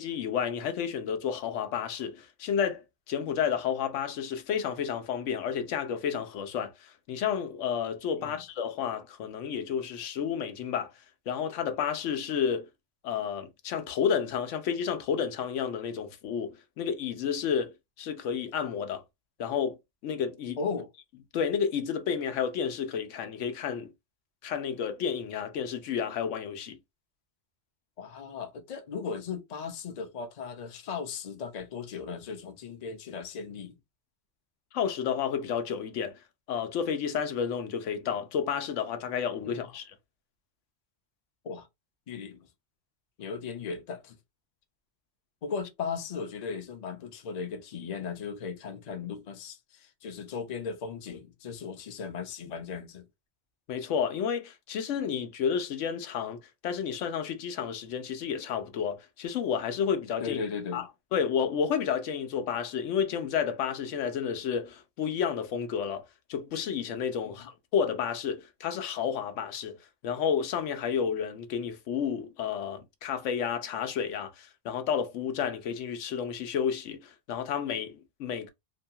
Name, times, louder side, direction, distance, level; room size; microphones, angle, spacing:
voice 1, 0.0-10.9 11.3-12.7 13.0-19.0 19.4-19.8 20.0-20.6 21.3-23.9 24.4-26.8 34.7-36.2 36.5-39.9 53.7-60.4 60.7-60.8 61.1-66.0 66.3-69.8 70.0-78.5, left 7 dB, 90° left, 1.0 m, -31 dB
voice 2, 20.6-20.9 28.0-33.8 39.4-39.7 41.4-41.7 42.1-42.5 43.2-44.2 45.4-53.1 60.2-60.9 67.2-67.3, left 5 dB, 50° left, 0.5 m, -37 dB
2.7 x 2.2 x 2.7 m
omnidirectional pair, 1.2 m